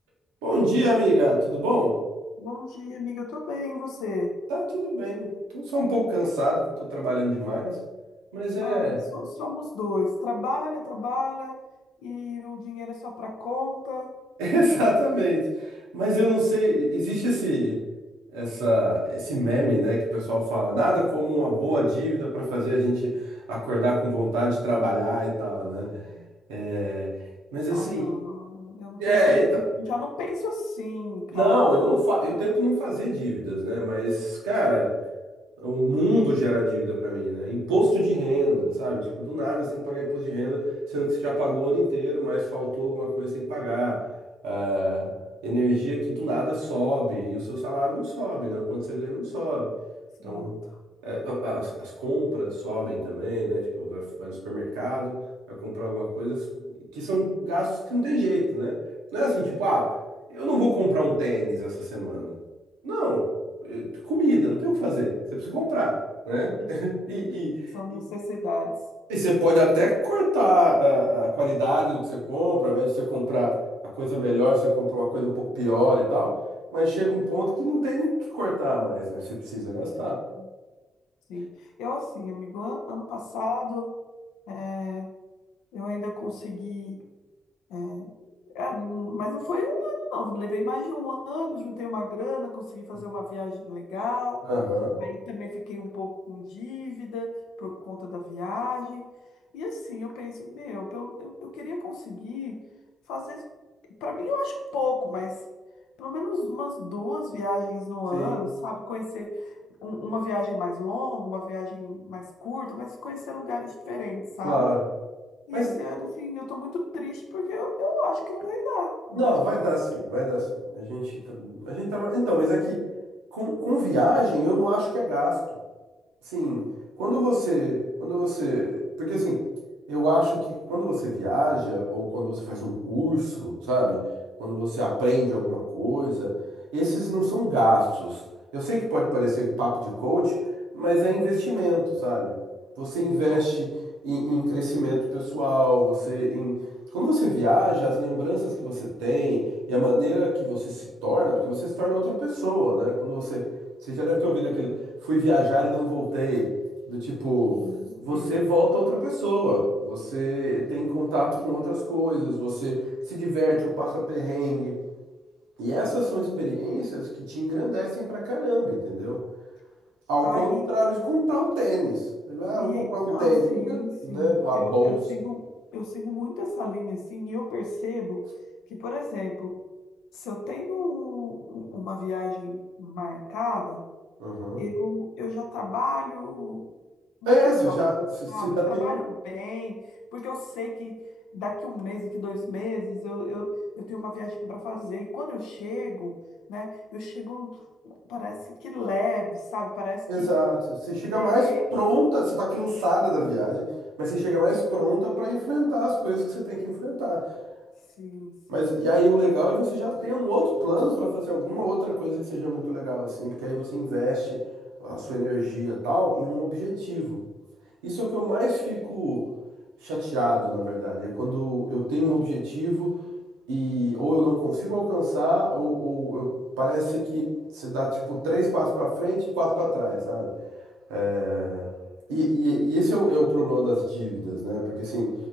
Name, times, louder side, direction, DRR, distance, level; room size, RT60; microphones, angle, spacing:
voice 1, 0.4-2.0 4.5-7.8 8.3-9.0 14.4-17.8 18.3-25.9 26.5-27.1 27.5-28.1 29.0-29.6 31.3-34.9 35.6-40.6 40.9-44.0 44.4-45.1 45.4-49.7 50.2-50.6 51.0-55.2 55.5-56.4 56.9-58.7 59.1-59.9 60.3-62.3 62.8-63.2 63.6-66.0 66.3-67.5 67.9-68.0 69.1-73.5 73.9-76.4 76.7-80.2 94.5-94.9 108.1-108.4 114.4-114.8 115.5-115.7 119.1-120.5 120.7-122.8 123.3-125.4 126.3-126.6 127.0-129.4 129.9-130.4 130.7-134.0 134.4-136.3 136.7-138.2 138.5-140.3 140.7-142.3 142.8-143.7 144.0-146.6 146.9-153.5 153.9-154.7 155.0-156.5 156.9-157.6 158.0-162.8 163.1-164.8 165.6-169.2 170.1-175.0 184.2-184.6 187.3-189.0 200.1-203.7 204.0-207.2 208.5-214.4 214.8-217.2 217.8-219.2 219.8-222.9 223.5-226.3 226.6-230.3 230.9-231.6 232.1-235.1, equal, 85° right, -3 dB, 0.6 m, -25 dB
voice 2, 2.4-4.3 8.6-11.6 12.0-14.1 25.7-26.3 27.7-29.6 29.9-31.8 32.3-32.4 50.2-50.5 66.6-66.7 67.1-67.3 67.7-68.7 80.4-80.5 81.3-81.5 81.8-83.9 84.5-85.1 85.7-87.0 87.7-88.1 88.5-94.4 95.0-97.3 97.6-99.0 99.5-102.6 103.1-103.4 104.0-105.3 106.0-109.6 109.8-114.7 115.5-119.7 119.9-120.0 143.3-143.4 157.6-158.4 166.2-166.6 170.2-170.7 172.6-175.4 175.7-178.2 178.7-179.5 180.1-183.8 184.6-186.7 187.2-187.7 188.3-189.8 190.1-190.9 191.3-193.5 193.8-196.2 196.5-197.5 197.8-200.3 201.1-201.6 208.0-208.8, left 3 dB, 80° left, 2 dB, 0.4 m, -32 dB
2.5 x 2.4 x 2.8 m, 1.2 s
hypercardioid pair, 40°, 0 cm